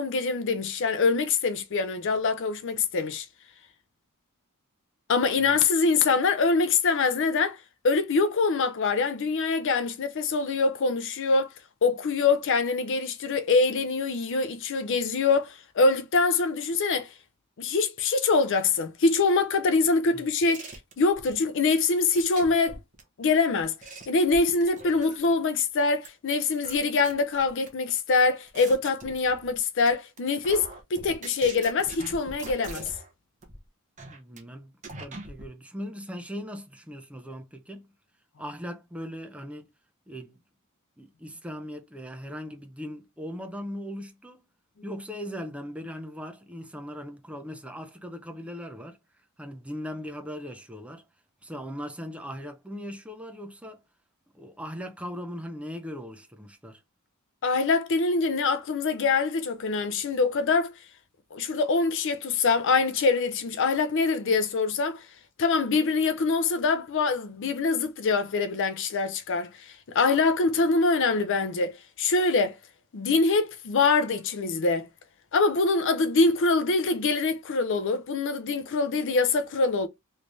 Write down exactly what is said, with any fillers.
son gecem demiş. Yani ölmek istemiş bir an önce. Allah'a kavuşmak istemiş. Ama inançsız insanlar ölmek istemez. Neden? Ölüp yok olmak var. Yani dünyaya gelmiş, nefes alıyor, konuşuyor, okuyor, kendini geliştiriyor, eğleniyor, yiyor, içiyor, geziyor. Öldükten sonra düşünsene hiç hiç olacaksın. Hiç olmak kadar insanın kötü bir şey yoktur. Çünkü nefsimiz hiç olmaya gelemez. Yani nefsimiz hep böyle mutlu olmak ister. Nefsimiz yeri geldiğinde kavga etmek ister. Ego tatmini yapmak ister. Nefis bir tek bir şeye gelemez. Hiç olmaya gelemez. Ben tabii ki öyle düşünmedim de sen şeyi nasıl düşünüyorsun o zaman peki? Ahlak böyle hani e, İslamiyet veya herhangi bir din olmadan mı oluştu? Yoksa ezelden beri hani var insanlar hani bu kural, mesela Afrika'da kabileler var. Hani dinden bir haber yaşıyorlar. Mesela onlar sence ahlaklı mı yaşıyorlar yoksa o ahlak kavramını hani neye göre oluşturmuşlar? Ahlak denilince ne aklımıza geldi de çok önemli. Şimdi o kadar şurada on kişiye tutsam aynı çevrede yetişmiş ahlak nedir diye sorsam tamam birbirine yakın olsa da birbirine zıt cevap verebilen kişiler çıkar. Yani ahlakın tanımı önemli bence. Şöyle din hep vardı içimizde. Ama bunun adı din kuralı değil de gelenek kuralı olur. Bunun adı din kuralı değil de yasa kuralı olur.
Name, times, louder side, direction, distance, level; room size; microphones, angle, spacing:
voice 1, 0.0-3.3 5.1-7.6 7.8-11.5 11.8-17.1 17.6-22.8 23.2-23.7 24.1-32.9 57.4-60.7 61.3-65.0 65.4-72.6 72.9-74.9 75.3-79.9, left 4 dB, 60° left, 0.5 m, -24 dB
sound 1, 20.5-21.3 22.1-23.0 23.6-25.4 26.0-26.1 26.6-27.7 28.2-29.6 29.8-30.2 30.4-33.1 33.4-33.6 34.0-34.4 34.8-35.5, right 3 dB, 35° right, 0.9 m, -42 dB
voice 2, 34.1-37.9 38.4-39.7 40.1-40.4 41.0-44.5 44.8-49.0 49.4-51.0 51.4-53.8 54.3-56.8, equal, 5° right, 0.5 m, -39 dB
3.2 x 3.2 x 2.6 m
head